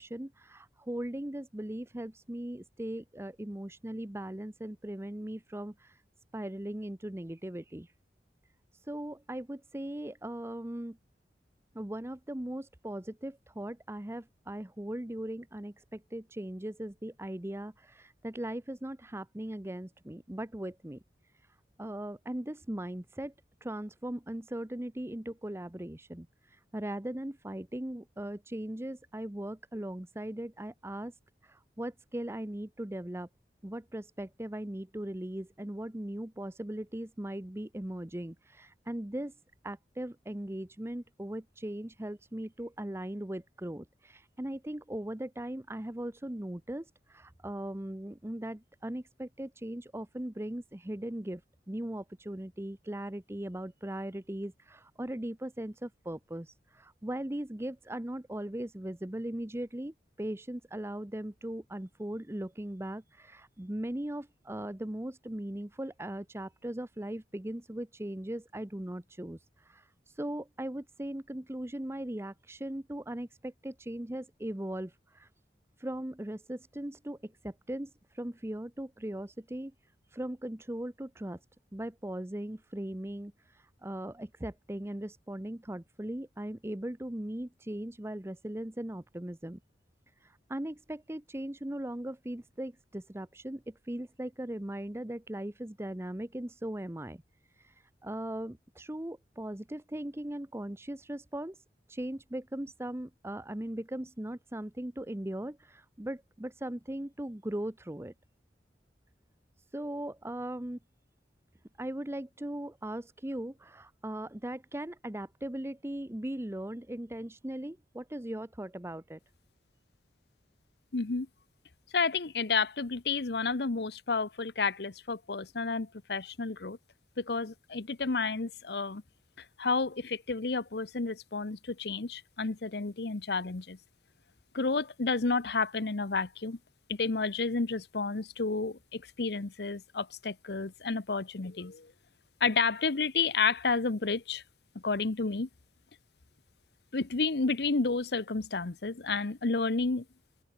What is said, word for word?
option. Holding this belief helps me stay uh, emotionally balanced and prevent me from spiraling into negativity. So I would say um, one of the most positive thought I have I hold during unexpected changes is the idea that life is not happening against me but with me. Uh, and this mindset transform uncertainty into collaboration. Rather than fighting uh, changes, I work alongside it. I ask what skill I need to develop, what perspective I need to release, and what new possibilities might be emerging. And this active engagement with change helps me to align with growth. And I think over the time, I have also noticed um, that unexpected change often brings hidden gift, new opportunity, clarity about priorities, or a deeper sense of purpose. While these gifts are not always visible immediately, patience allow them to unfold. Looking back, many of uh, the most meaningful uh, chapters of life begins with changes I do not choose. So I would say in conclusion, my reaction to unexpected change has evolved from resistance to acceptance, from fear to curiosity, from control to trust. By pausing, framing, uh, accepting, and responding thoughtfully, I am able to meet change while resilience and optimism. Unexpected change no longer feels like disruption, it feels like a reminder that life is dynamic and so am I. Uh, through positive thinking and conscious response, change becomes some uh, I mean becomes not something to endure, but but something to grow through it. So um, I would like to ask you uh, that can adaptability be learned intentionally? What is your thought about it? Mhm. So I think adaptability is one of the most powerful catalysts for personal and professional growth because it determines uh, how effectively a person responds to change, uncertainty, and challenges. Growth does not happen in a vacuum. It emerges in response to experiences, obstacles, and opportunities. Adaptability act as a bridge, according to me, between between those circumstances and learning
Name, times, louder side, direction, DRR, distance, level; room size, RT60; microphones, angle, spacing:
voice 1, 0.0-5.9 6.3-7.9 8.9-11.0 11.7-21.0 21.8-23.3 23.6-26.3 26.7-31.1 31.5-33.3 33.6-39.3 39.6-51.4 51.7-69.4 69.7-69.8 70.2-75.3 75.8-79.7 80.1-81.4 81.7-83.3 83.8-89.6 90.5-97.2 98.0-101.6 101.9-108.1 109.7-110.8 111.8-119.2, right 1 dB, 15° right, 0.8 m, -39 dB
voice 2, 120.9-121.3 121.9-126.8 127.2-129.0 129.6-133.8 134.5-136.6 136.9-141.9 142.4-144.4 144.8-145.5 146.9-150.0, left 4 dB, 65° left, 0.9 m, -31 dB
open air
head